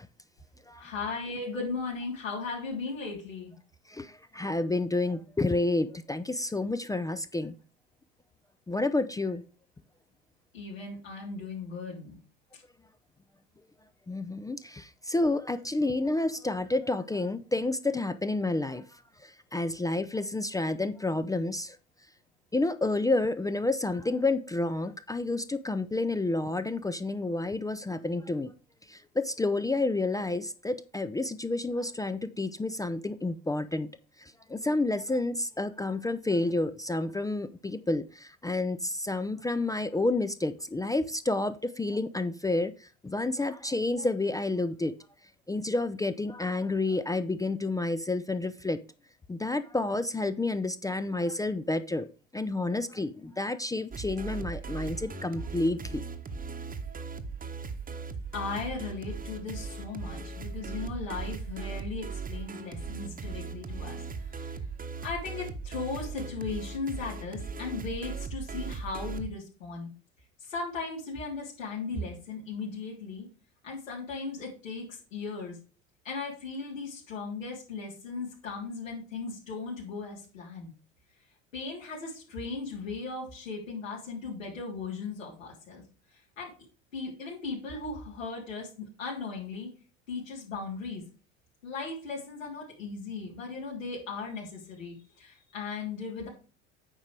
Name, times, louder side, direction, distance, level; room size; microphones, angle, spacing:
voice 1, 0.8-3.5 10.5-12.2 58.3-64.0 64.3-64.5 65.0-69.9 70.5-73.3 73.6-75.6 76.0-80.7 81.5-85.8 86.4-86.5 86.9-89.7 90.1-91.0 91.6-96.3, left 4 dB, 80° left, 3.3 m, -37 dB
voice 2, 3.9-7.5 8.7-9.4 14.1-18.8 19.2-21.8 22.5-28.5 28.9-33.9 34.5-42.7 43.0-44.9 45.5-48.8 49.3-52.1 52.3-56.0, left 2 dB, 10° left, 0.5 m, -30 dB
sound 1, 53.9-69.3, right 5 dB, 20° right, 1.1 m, -38 dB
9.0 x 5.3 x 4.6 m
hypercardioid pair, 70°, 39 cm